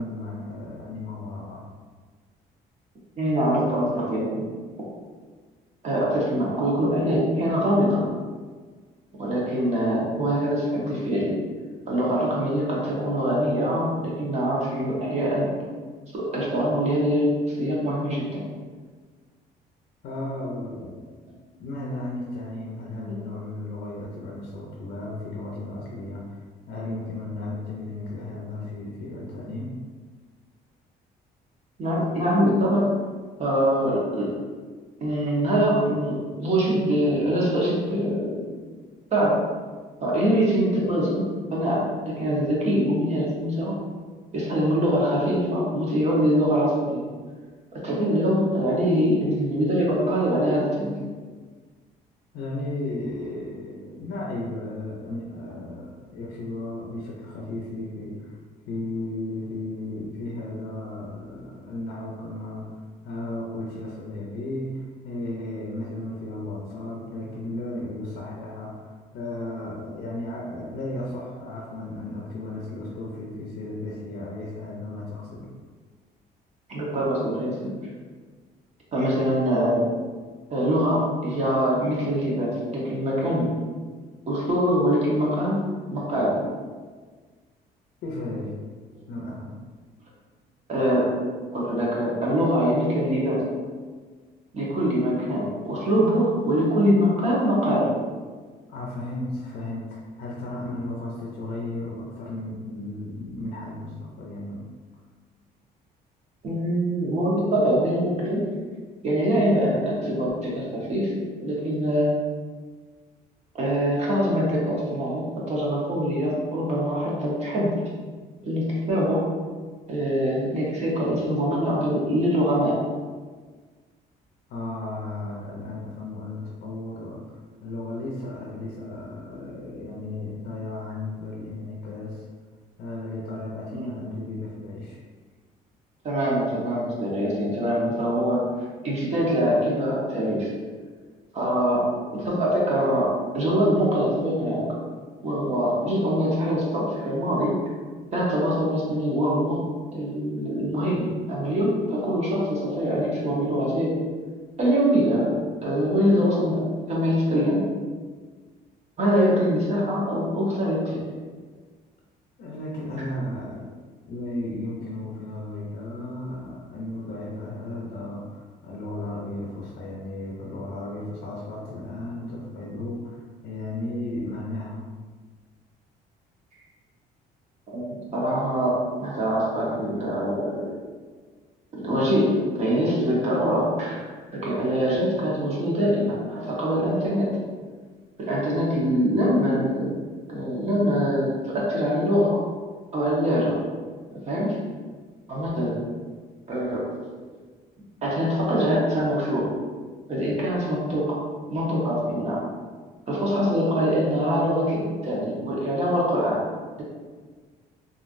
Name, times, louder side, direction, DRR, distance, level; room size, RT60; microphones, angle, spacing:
voice 1, 0.0-1.7 20.0-20.9 21.6-29.7 52.3-58.4 58.7-75.5 88.0-88.5 89.1-89.5 98.7-104.7 124.5-132.2 132.8-135.0 162.4-163.7 164.1-174.9, left 2 dB, 65° left, -3 dB, 0.6 m, -34 dB
voice 2, 3.2-4.4 4.8-4.9 5.8-8.1 9.2-11.4 11.9-15.5 16.1-18.4 23.0-23.2 31.8-32.9 33.4-34.3 35.0-38.3 39.1-39.3 40.0-41.2 41.5-43.7 44.3-47.1 47.7-51.0 76.7-77.7 78.9-79.8 80.5-83.5 84.3-85.6 85.9-86.4 90.7-91.1 91.5-93.4 94.5-97.9 106.4-108.4 109.0-111.1 111.4-112.2 113.5-117.7 118.4-119.2 119.9-122.8 133.7-133.9 136.0-138.4 138.8-140.5 141.3-141.8 142.1-143.1 143.3-144.7 145.2-147.5 148.1-149.6 149.9-153.9 154.6-155.3 155.6-156.6 156.9-157.6 159.0-161.0 177.7-180.7 181.7-184.0 184.3-187.3 188.2-190.0 190.3-192.4 192.9-193.5 194.3-194.6 195.3-195.7 196.5-196.8 198.0-199.5 200.1-201.1 201.5-202.4 203.1-206.4, equal, 40° right, -5 dB, 1.0 m, -23 dB
3.1 x 2.5 x 2.5 m, 1.5 s
cardioid pair, 110°, 17 cm